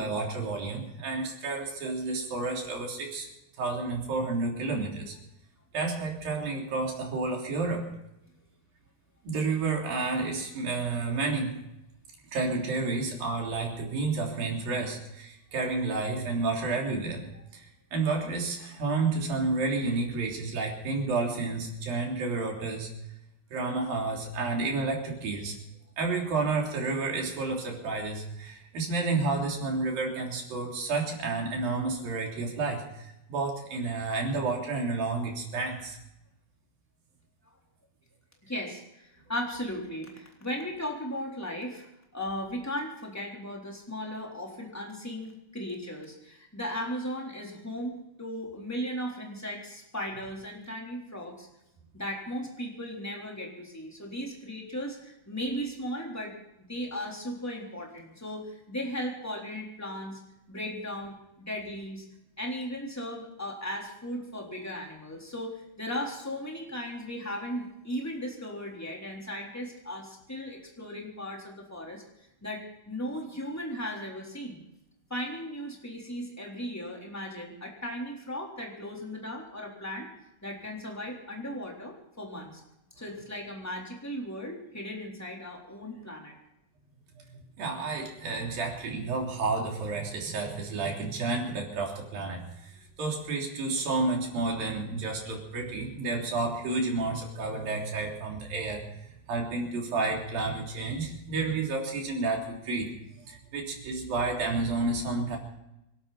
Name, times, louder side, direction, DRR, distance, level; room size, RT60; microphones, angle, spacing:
voice 1, 0.0-3.3 3.6-5.2 5.7-7.9 9.2-11.6 12.3-22.9 23.5-25.6 26.0-36.0 87.3-92.4 93.0-98.9 99.3-102.9 103.3-105.4, right 3 dB, 80° right, 0 dB, 5.1 m, -30 dB
voice 2, 38.4-51.5 51.9-60.2 60.5-62.0 62.4-72.0 72.4-74.6 75.1-80.1 80.4-82.7 83.0-86.3, equal, 5° left, -1 dB, 3.4 m, -37 dB
27.0 x 12.5 x 4.2 m, 0.86 s
omnidirectional pair, 4.0 m